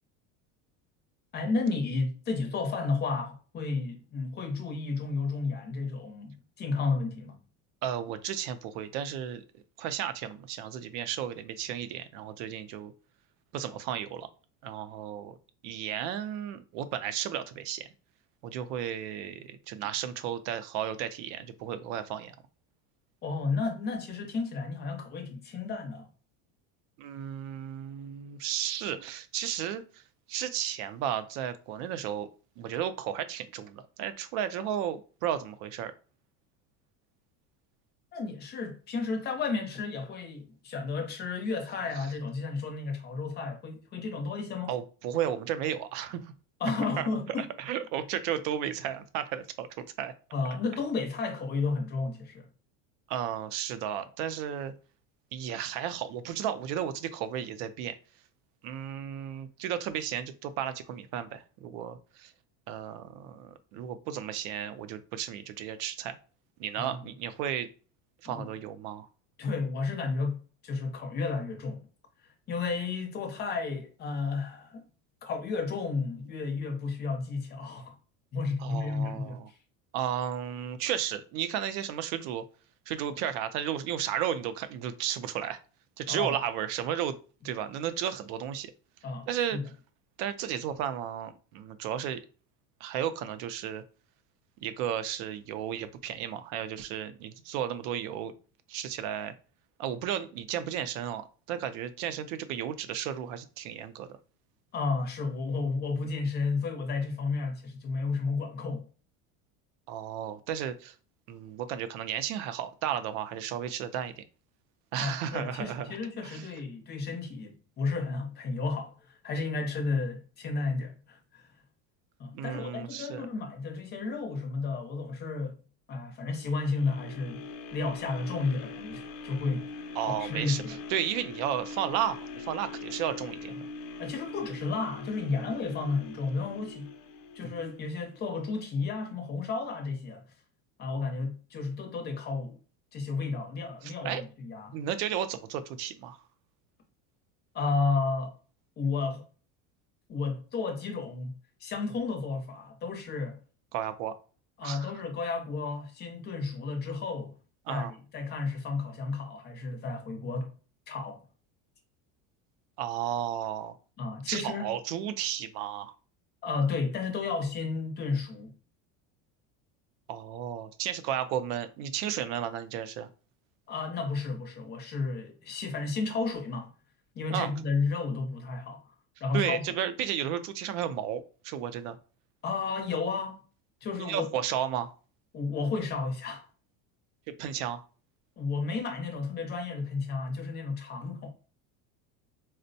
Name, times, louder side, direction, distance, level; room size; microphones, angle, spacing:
voice 1, 1.3-7.4 23.2-26.1 38.1-44.7 46.6-47.5 50.3-52.4 66.7-67.0 68.2-68.5 69.4-71.8 72.5-74.8 75.2-78.0 78.3-79.4 86.1-86.4 89.0-89.3 89.5-89.7 104.7-108.9 115.0-121.4 122.2-125.6 125.9-129.7 130.0-130.8 134.0-136.9 137.4-140.2 140.8-142.6 142.9-144.8 147.5-148.3 148.8-149.2 150.1-151.3 151.6-153.4 154.6-157.3 157.7-160.5 160.9-161.2 164.0-164.7 166.4-168.5 173.7-176.7 177.1-178.8 179.2-179.6 182.4-183.4 183.8-184.3 185.3-186.5 188.4-191.3, left 4 dB, 25° left, 0.6 m, -32 dB
voice 2, 7.8-9.4 9.8-12.9 13.5-14.3 14.6-15.4 15.6-17.9 18.4-22.3 27.0-30.0 30.3-32.3 32.6-35.9 44.7-46.3 47.0-47.1 47.4-50.1 53.1-54.7 55.3-57.9 58.6-62.3 62.7-66.2 66.6-67.7 68.2-69.1 78.6-79.5 79.9-82.4 82.9-85.6 86.0-87.2 87.4-88.7 89.3-89.6 90.2-92.2 92.8-93.8 94.6-98.3 98.7-99.3 99.8-104.2 109.9-111.0 111.3-114.2 114.9-116.0 116.2-116.5 122.3-123.3 130.0-133.7 143.8-144.2 144.7-146.2 153.7-154.1 154.6-154.9 157.7-157.9 162.8-163.8 164.3-165.9 170.1-173.1 177.3-177.5 179.3-182.0 184.0-184.9 187.3-187.8, right 10 dB, 60° right, 0.5 m, -33 dB
sound 1, 126.4-138.5 138.9-139.0, left 3 dB, 70° left, 0.6 m, -43 dB
4.2 x 2.1 x 2.6 m
cardioid pair, 160°, 42 cm